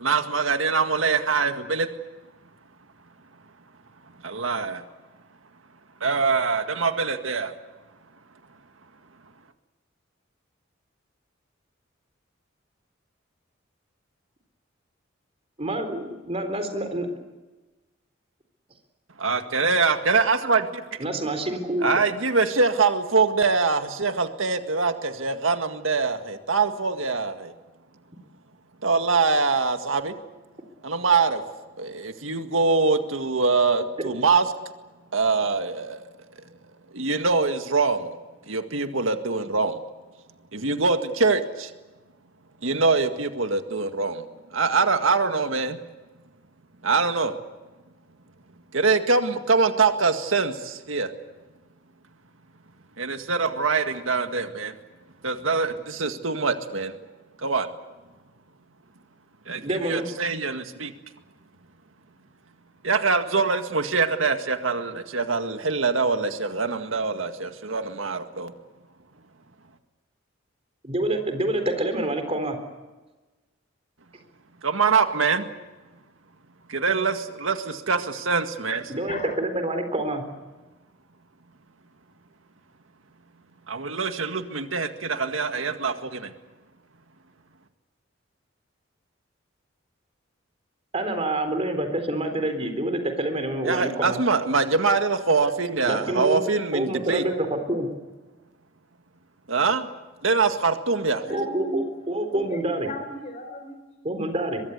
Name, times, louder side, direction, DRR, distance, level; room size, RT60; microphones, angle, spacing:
voice 1, 0.0-1.9 4.2-4.8 6.0-7.6 19.2-20.8 21.8-27.5 28.8-30.1 30.8-31.4 31.8-34.5 35.1-36.0 36.9-38.2 38.5-39.8 40.5-41.7 42.6-44.2 44.5-45.8 46.8-47.3 48.7-51.1 53.0-54.7 55.2-57.0 57.4-57.7 59.5-60.9 62.8-68.5 74.6-75.5 76.7-78.9 83.7-86.3 93.7-97.2 99.5-99.9 100.2-101.3, right 4 dB, 85° right, 7 dB, 1.9 m, -24 dB
voice 2, 15.6-17.1 21.0-21.9 34.0-34.1 59.6-60.1 70.8-72.6 78.9-80.2 90.9-94.2 95.9-96.4 96.7-97.9 101.3-102.9 104.0-104.6, right 1 dB, 30° right, 7 dB, 3.9 m, -27 dB
voice 3, 101.2-101.8 102.3-104.0, equal, 35° left, 8 dB, 4.5 m, -36 dB
23.5 x 22.5 x 8.3 m, 1.2 s
head